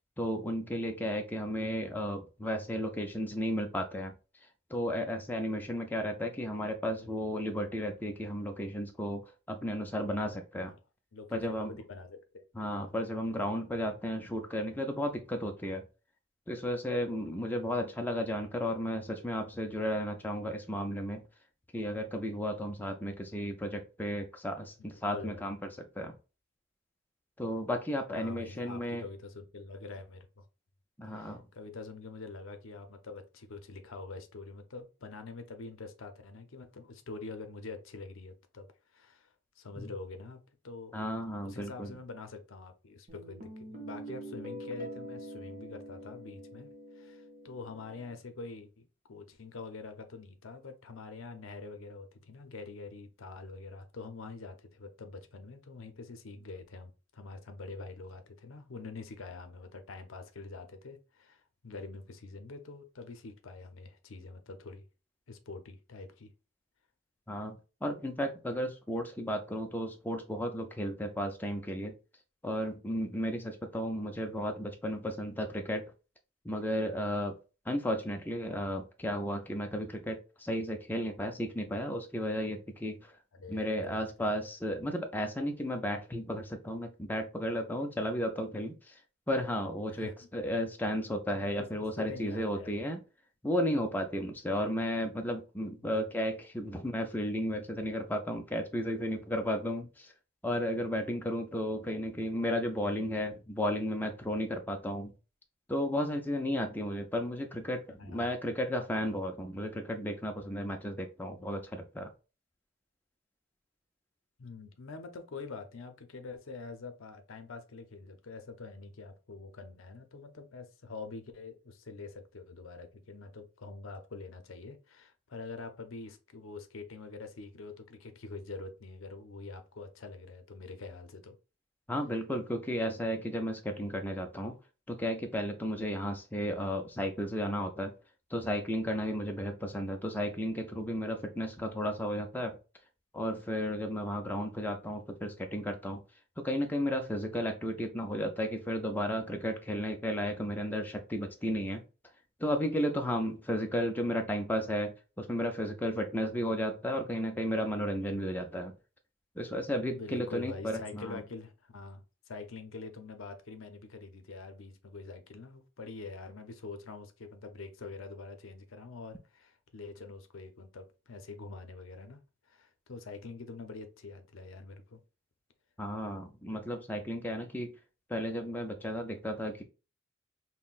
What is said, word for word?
तो उनके लिए क्या है कि हमें अ, वैसे लोकेशंस नहीं मिल पाते हैं। तो ऐ ऐसे एनिमेशन में क्या रहता है कि हमारे पास वो लिबर्टी रहती है कि हम लोकेशंस को अपने अनुसार बना सकते हैं। पर जब लोकेशन को हम खुद ही बना सकते हैं। हाँ, पर जब हम ग्राउंड पे जाते हैं शूट करने के लिए तो बहुत दिक्कत होती है। तो इस वजह से मुझे बहुत अच्छा लगा जानकर और मैं सच में आपसे जुड़े रहना चाहूँगा इस मामले में कि अगर कभी हुआ तो हम साथ में किसी प्रोजेक्ट पे सा, साथ बिल्कुल में काम बिल्कुल। कर सकते हैं। तो बाकी आप हाँ, इस एनिमेशन आपकी में कविता सुन के लग रहा है मेरे को। हाँ। कविता सुन के मुझे लगा कि आप मतलब अच्छी कुछ लिखा होगा स्टोरी, मतलब बनाने में तभी इंटरेस्ट आता है ना कि मतलब स्टोरी अगर मुझे अच्छी लग रही है तो तब समझ रहे होगे ना आप तो। हाँ हाँ उस हिसाब से बिल्कुल। मैं बना सकता हूँ आपकी, उस पर कोई दिक्कत नहीं। बाकी आप स्विमिंग कह रहे थे, मैं स्विमिंग भी करता था बीच में। तो हमारे यहाँ ऐसे कोई कोचिंग का वगैरह का तो नहीं था, बट हमारे यहाँ नहरें वगैरह होती थी ना, गहरी गहरी ताल वगैरह, तो हम वहीं जाते थे मतलब बचपन में, तो वहीं पे से सीख गए थे हम। हमारे साथ बड़े भाई लोग आते थे ना, उन्होंने सिखाया हमें, मतलब टाइम पास के लिए जाते थे गर्मियों के सीज़न पे, तो तभी सीख पाए हमें चीज़ें, मतलब थोड़ी स्पोर्टी टाइप की। हाँ, और इनफैक्ट अगर स्पोर्ट्स की बात करूँ तो स्पोर्ट्स बहुत लोग खेलते हैं पास टाइम के लिए। और म- मेरी सच बताऊँ, मुझे बहुत बचपन में पसंद था क्रिकेट। मगर अनफॉर्चुनेटली क्या हुआ कि मैं कभी क्रिकेट सही से खेल नहीं पाया, सीख नहीं पाया। उसकी वजह ये थी कि अरे मेरे गलत है। आसपास, मतलब ऐसा नहीं कि मैं बैट नहीं पकड़ सकता हूँ, मैं बैट पकड़ लेता हूँ, चला भी जाता हूँ खेलने। पर हाँ, वो जो एक स्टैंस होता है या उस फिर वो उस सारी तरह नहीं चीज़ें आता है होती वो। हैं, वो नहीं हो पाती मुझसे। और मैं मतलब म, अ, क्या है कि मैं फील्डिंग में अच्छे से नहीं कर पाता हूँ, कैच भी सही से नहीं पकड़ पाता हूँ। और अगर बैटिंग करूँ तो कहीं ना कहीं मेरा जो बॉलिंग है, बॉलिंग में मैं थ्रो नहीं कर पाता हूँ। तो बहुत सारी चीज़ें नहीं आती हैं मुझे। पर मुझे क्रिकेट, हाँ, मैं क्रिकेट का फ़ैन बहुत हूँ, मुझे क्रिकेट देखना पसंद है, मैचेस देखता हूँ, बहुत अच्छा लगता है। हम्म, मैं मतलब कोई बात नहीं, आप क्रिकेट ऐसे एज अ टाइम पास के लिए खेल सकते हो, ऐसा तो है नहीं कि आपको वो करना है ना, तो मतलब एज हॉबी के उससे ले सकते हो दोबारा क्रिकेट, मैं तो कहूँगा आपको लेना चाहिए। पर अगर आप अभी इस वो स्केटिंग वगैरह सीख रहे हो तो क्रिकेट की कोई ज़रूरत नहीं है, अगर वही आपको अच्छा लग रहा है तो मेरे ख्याल से तो। हाँ बिल्कुल, क्योंकि ऐसा है कि जब मैं स्केटिंग करने जाता हूँ तो क्या है कि पहले तो मुझे यहाँ से अ, साइकिल से जाना होता है। तो साइकिलिंग करना भी मुझे बेहद पसंद है, तो साइकिलिंग के थ्रू भी मेरा फिटनेस का थोड़ा सा हो जाता है। और फिर जब मैं वहाँ ग्राउंड पे जाता हूँ तो फिर स्केटिंग करता हूँ। तो कहीं ना कहीं मेरा फिजिकल एक्टिविटी इतना हो जाता है कि फिर दोबारा क्रिकेट खेलने के लायक मेरे अंदर शक्ति बचती नहीं है। तो अभी के लिए तो हाँ, फिजिकल जो मेरा टाइम पास है उसमें मेरा फिजिकल फिटनेस भी हो जाता है और कहीं ना कहीं मेरा मनोरंजन भी हो जाता है। तो इस वजह से अभी के लिए तो बिल्कुल नहीं, भाई, पर साइकिल हाँ। वाइकिल, हाँ साइकिलिंग के लिए तुमने बात करी, मैंने भी खरीदी थी यार बीच में कोई साइकिल ना, वो पड़ी है यार, मैं भी सोच रहा हूँ उसके मतलब ब्रेक्स वगैरह दोबारा चेंज कराऊँ और ले चलो उसको एक मतलब ऐसे ही घुमाने वगैरह ना। तो साइकिलिंग की तुमने बड़ी अच्छी याद दिलाई यार मेरे को। हाँ, मतलब साइकिलिंग क्या है ना कि पहले जब मैं बच्चा था देखता था कि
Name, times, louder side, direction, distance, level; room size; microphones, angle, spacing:
voice 1, 0.2-4.1 4.7-9.2 9.5-10.7 11.3-11.7 12.5-15.8 16.5-21.2 21.7-25.6 26.0-26.1 27.4-29.0 31.0-31.4 39.8-39.9 40.9-41.9 67.3-71.9 72.4-75.8 76.4-77.4 77.7-83.1 83.5-88.9 89.3-93.0 93.4-100.1 100.4-105.1 105.7-112.1 131.9-134.5 134.9-137.9 138.3-142.6 143.1-146.0 146.4-151.8 152.4-158.7 159.4-161.2 175.8-177.7 178.1-179.6, equal, 10° left, 0.5 m, -33 dB
voice 2, 11.1-11.6 11.9-12.9 25.1-25.5 28.2-30.5 31.1-38.7 38.9-39.3 39.6-40.4 40.6-41.0 41.4-64.8 65.3-66.3 83.3-84.4 89.9-90.1 91.7-92.8 95.8-96.0 108.0-108.3 114.4-131.3 159.9-175.0, left 3 dB, 70° left, 0.6 m, -45 dB
Guitar, 43.1-48.1, right 1 dB, 40° right, 0.8 m, -45 dB
5.5 x 2.1 x 2.4 m
head